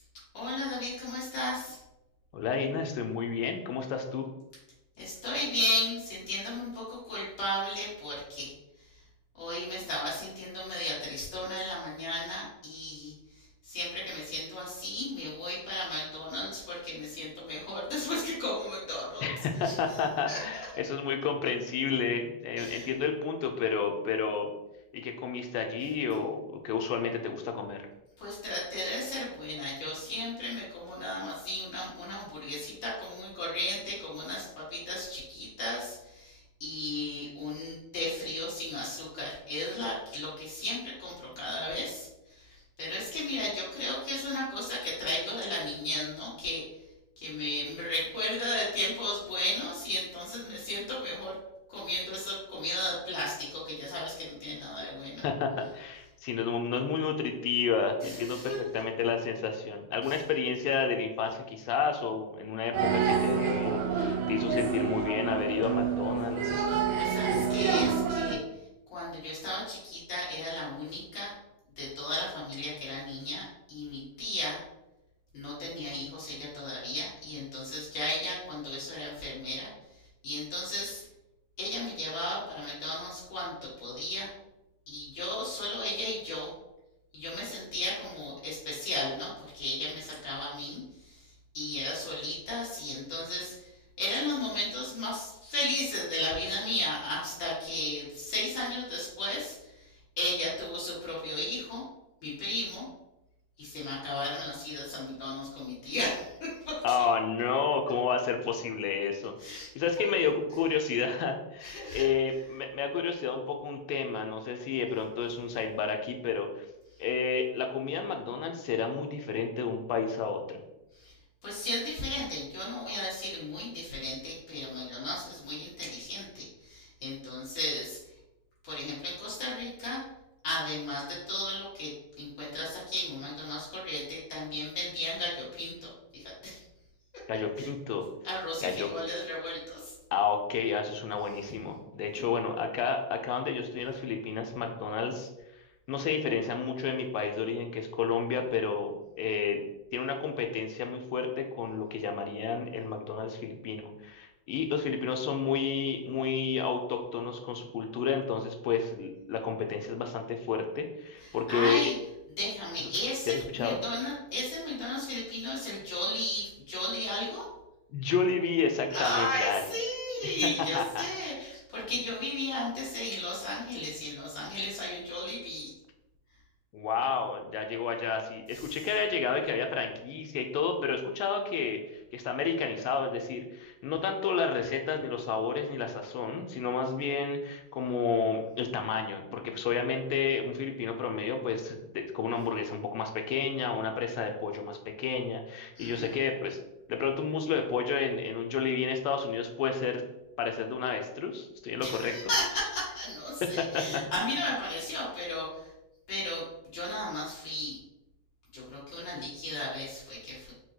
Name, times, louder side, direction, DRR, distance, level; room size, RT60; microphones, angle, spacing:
voice 1, 0.3-1.8 5.0-8.5 9.4-19.2 19.6-19.8 20.3-20.6 22.6-22.9 28.2-46.6 47.2-51.3 51.7-55.2 58.0-58.8 60.0-60.2 66.7-68.4 68.9-71.3 71.8-74.6 75.3-79.7 80.2-81.0 81.6-84.3 84.9-86.5 87.1-91.3 91.5-99.9 100.2-101.8 102.2-102.9 103.6-107.0 109.4-109.7 110.0-110.2 111.6-112.0 120.9-121.1 121.4-128.0 128.6-130.0 130.4-131.9 132.2-136.6 137.6-137.7 138.2-139.9 161.2-161.9 162.4-167.5 168.9-175.7 178.5-178.7 195.8-196.2 201.8-205.7 206.1-206.4 206.7-207.8 208.5-210.5, left 1 dB, 70° left, -7 dB, 3.1 m, -35 dB
voice 2, 2.3-4.3 19.2-24.5 24.9-27.9 55.2-66.7 106.8-116.7 117.0-120.6 137.3-138.1 138.6-138.9 140.1-145.3 145.9-149.6 149.9-161.8 163.3-163.8 167.9-169.6 170.2-170.3 170.7-171.5 176.7-196.6 196.9-200.0 200.4-202.1 203.4-204.0, left 6 dB, 90° left, 4 dB, 2.2 m, -31 dB
sound 1, 62.7-68.4, right 7 dB, 80° right, 2.2 m, -28 dB
6.1 x 2.3 x 2.8 m, 0.91 s
omnidirectional pair, 3.8 m